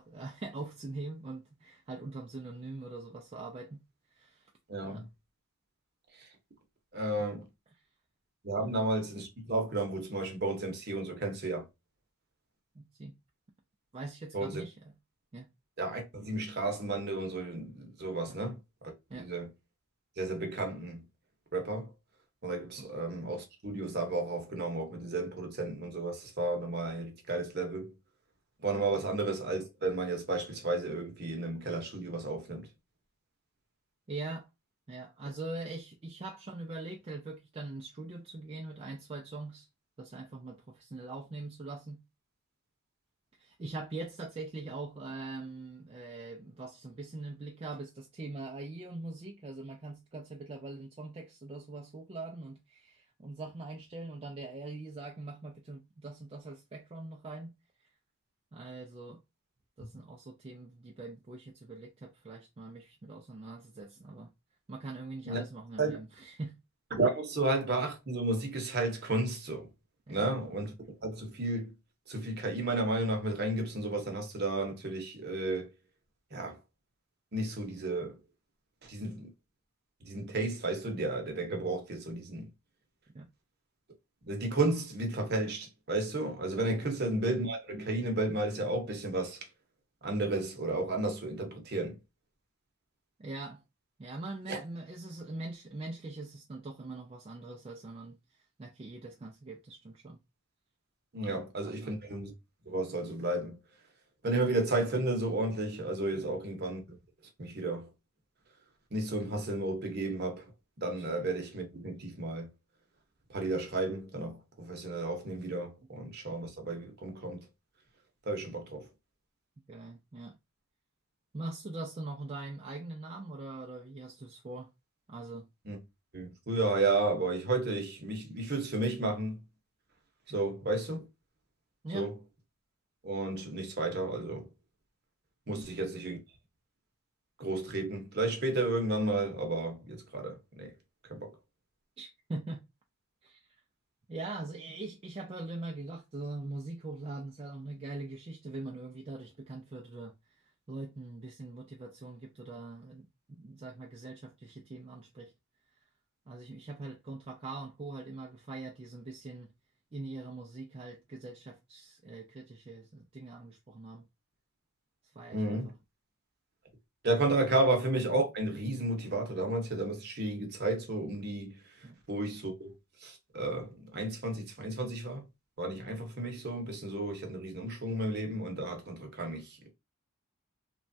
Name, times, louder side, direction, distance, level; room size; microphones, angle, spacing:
voice 1, 0.0-3.8 4.1-4.5 4.8-5.0 8.6-8.7 12.8-13.2 13.9-14.8 15.3-15.5 18.3-18.4 19.1-19.3 22.8-22.9 29.0-29.1 34.1-34.5 34.9-39.7 40.0-42.0 43.4-57.5 57.8-57.9 58.5-59.2 59.8-64.3 64.7-66.6 70.1-70.3 83.1-83.3 86.7-86.9 93.2-93.6 94.0-100.2 101.3-101.9 106.1-106.4 111.0-111.1 119.7-120.4 121.3-124.7 125.1-125.5 130.3-130.4 131.8-132.1 135.5-135.7 142.0-142.6 143.2-143.5 144.1-155.3 156.3-159.5 159.9-164.1 165.0-165.7 171.8-172.0, right 2 dB, 25° right, 0.3 m, -43 dB
voice 2, 4.7-5.0 6.2-6.3 6.9-7.5 8.4-11.6 14.3-14.6 15.8-18.9 19.2-19.5 20.2-21.0 21.5-21.9 22.4-27.9 28.6-32.7 65.2-65.4 65.8-66.0 66.9-69.7 70.1-70.7 71.0-71.7 72.1-75.7 76.3-76.6 77.3-78.2 78.8-79.3 80.0-82.5 84.2-89.4 90.0-92.0 94.5-94.6 101.1-102.3 102.7-103.6 104.2-107.0 107.4-107.9 108.9-110.5 110.8-112.5 113.3-117.5 118.3-118.9 125.7-125.8 126.1-129.4 130.3-131.0 131.9-132.1 133.0-134.5 135.5-136.2 137.4-140.7 141.1-141.4 165.3-165.7 167.0-171.6 172.1-172.7 173.0-175.2 175.6-179.7, right 2 dB, 45° right, 0.7 m, -32 dB
3.1 x 2.2 x 2.6 m
head